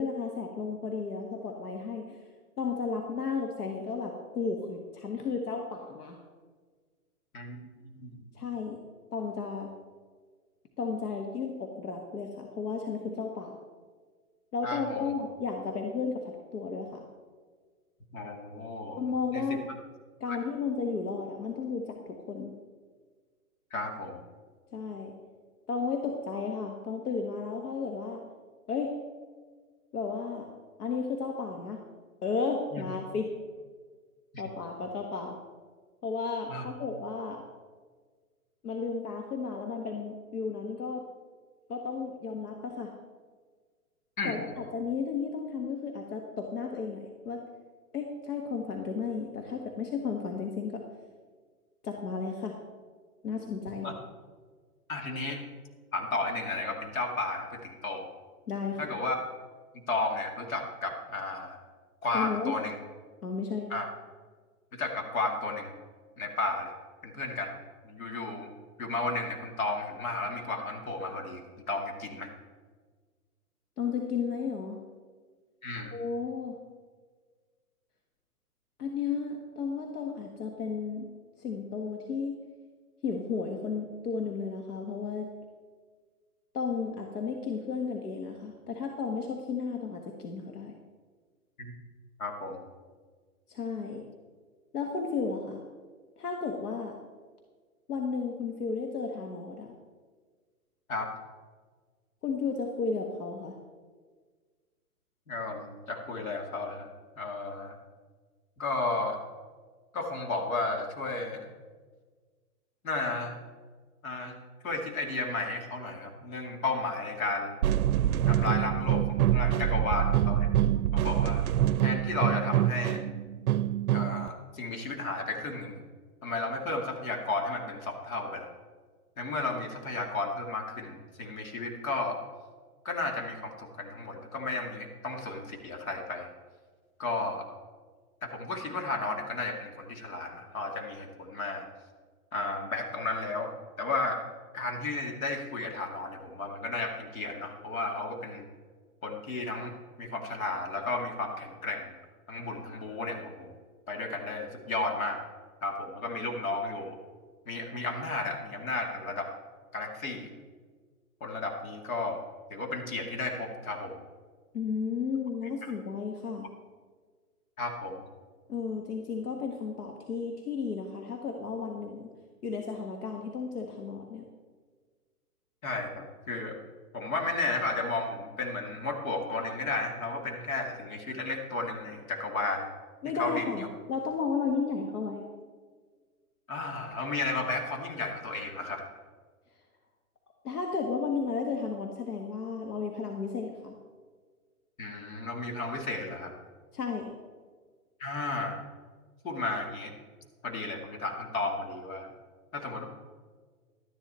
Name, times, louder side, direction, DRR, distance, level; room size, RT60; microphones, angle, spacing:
voice 1, 0.0-2.2 2.6-6.2 8.3-8.8 9.1-9.7 10.8-13.6 14.5-17.0 19.0-19.6 20.2-22.5 24.7-25.1 25.7-28.2 28.7-28.9 29.9-30.5 30.8-31.8 32.2-33.3 34.4-35.4 36.0-37.4 38.6-41.0 41.7-42.9 44.2-47.4 47.9-50.8 51.8-52.5 53.2-53.9 58.5-58.9 62.1-62.7 63.2-63.7 73.8-74.8 75.9-76.6 78.8-81.1 81.4-82.3 83.0-85.3 86.5-90.8 93.5-94.0 94.7-95.6 96.2-96.9 97.9-99.7 102.2-103.6 164.5-166.5 168.5-172.1 172.4-174.2 183.0-185.3 190.4-193.8 196.7-197.1, left 5 dB, 85° left, 3 dB, 1.6 m, -33 dB
voice 2, 7.3-7.7 8.0-8.1 14.6-15.1 18.1-19.0 19.3-19.6 20.3-20.4 23.7-24.2 32.7-32.8 36.5-36.7 44.2-44.5 53.8-53.9 54.9-55.4 55.9-58.1 58.8-59.2 59.9-61.6 62.0-62.7 63.7-63.9 64.7-65.7 66.2-66.7 67.0-67.6 67.8-68.5 68.8-72.3 75.6-75.9 91.6-91.7 92.2-92.6 100.9-101.1 105.3-106.9 107.2-107.8 108.6-109.2 109.9-111.5 112.8-113.4 114.0-114.4 114.6-117.6 118.3-120.5 120.9-121.4 121.8-123.0 123.9-125.8 126.2-128.5 129.2-132.2 132.8-136.3 137.0-137.5 138.2-141.7 142.3-143.5 143.8-144.2 144.5-148.4 149.0-151.9 152.3-153.5 153.9-155.2 155.6-157.0 157.5-159.3 159.7-160.3 161.2-162.2 162.5-164.0 165.6-165.7 167.6-168.0 175.6-176.6 176.9-182.7 183.2-183.7 186.5-188.9 194.8-196.3 198.0-198.6 199.2-199.9 200.4-202.1 202.5-202.8, left 3 dB, 65° left, 3 dB, 2.2 m, -33 dB
sound 1, 117.6-124.3, right 12 dB, 70° right, 0.6 m, -26 dB
12.0 x 10.0 x 4.3 m, 1.5 s
hypercardioid pair, 165°, 44 cm